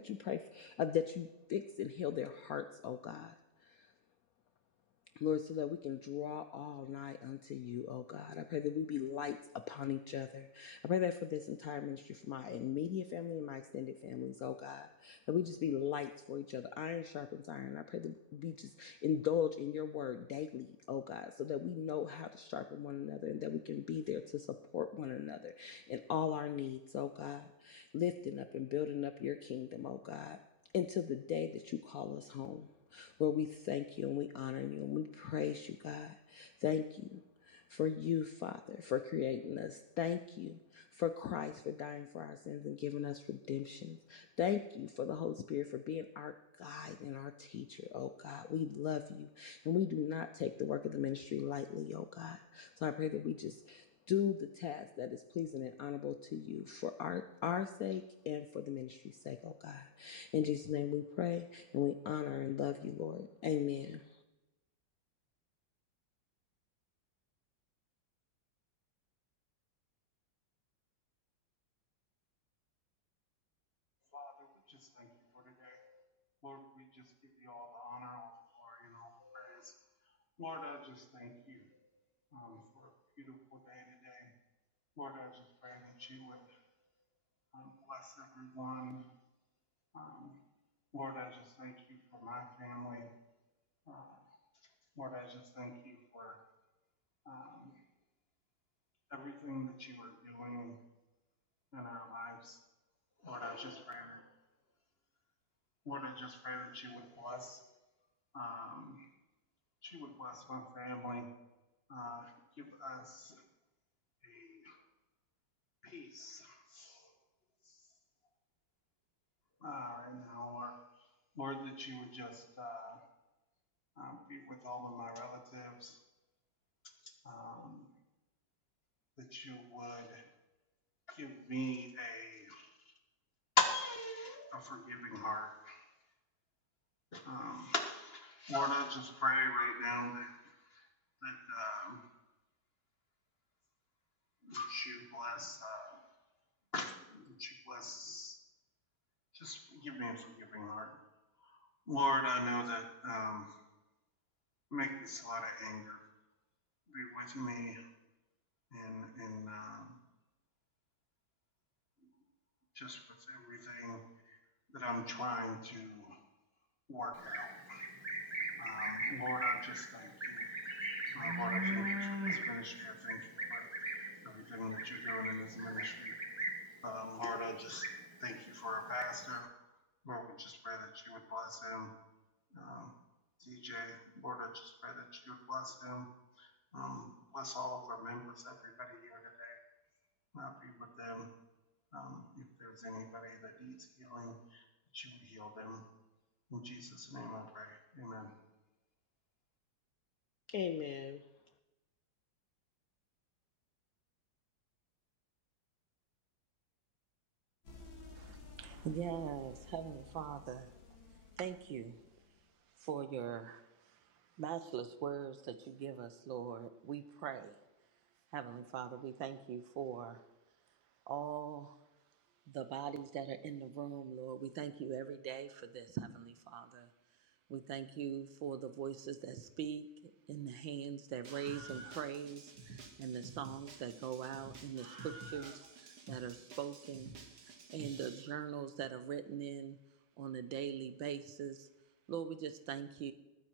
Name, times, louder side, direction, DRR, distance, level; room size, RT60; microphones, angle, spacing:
voice 1, 0.0-3.3 3.6-3.9 5.2-9.4 9.7-24.5 24.7-30.4 30.7-64.2 200.5-201.2, left 9 dB, 70° left, 10 dB, 0.9 m, -38 dB
voice 2, 74.1-75.1 75.3-76.0 76.4-77.0 77.4-79.7 80.4-81.7 82.3-82.9 83.2-84.3 85.0-86.6 87.5-89.1 89.9-90.3 90.9-93.1 93.9-94.4 95.0-96.4 97.3-97.7 99.1-100.8 101.7-102.6 103.2-104.3 105.9-107.6 108.3-109.1 109.8-111.3 111.9-113.4 114.2-114.8 115.8-117.1 117.7-117.8 119.6-120.8 121.4-123.0 124.0-126.0 127.0-127.9 129.2-130.2 131.1-132.9 133.6-135.9 137.1-140.9 141.2-142.1 144.4-146.0 146.7-148.4 149.3-151.0 151.4-151.6 151.9-153.6 154.7-156.0 156.9-157.9 158.7-160.0 162.8-164.0 164.3-164.4 164.7-166.2 166.9-167.9 168.6-170.5 171.1-173.7 174.2-176.2 176.8-177.9 178.2-179.5 180.0-181.9 182.5-182.9 183.4-186.1 186.4-189.6 190.3-191.3 191.9-194.6 194.9-195.8 196.5-198.3, left 2 dB, 35° left, 5 dB, 1.7 m, -43 dB
Livestock farm animals working animals, 167.1-176.8 177.1-177.4 177.7-178.4 178.7-179.4, right 1 dB, 15° right, 1.7 m, -39 dB
sound 1, 207.6-212.4, left 4 dB, 85° left, 3.2 m, -54 dB
voice 3, 208.2-210.7 211.4-212.0 212.8-217.6 218.3-220.2 221.1-221.8 222.5-226.9 227.5-229.9 230.3-237.1 237.4-239.8 240.2-241.7 242.1-243.1, right 9 dB, 80° right, 12 dB, 1.6 m, -42 dB
Screaming, 231.2-238.2, right 3 dB, 60° right, 2.0 m, -51 dB
20.0 x 9.5 x 4.5 m, 1.0 s
omnidirectional pair, 2.1 m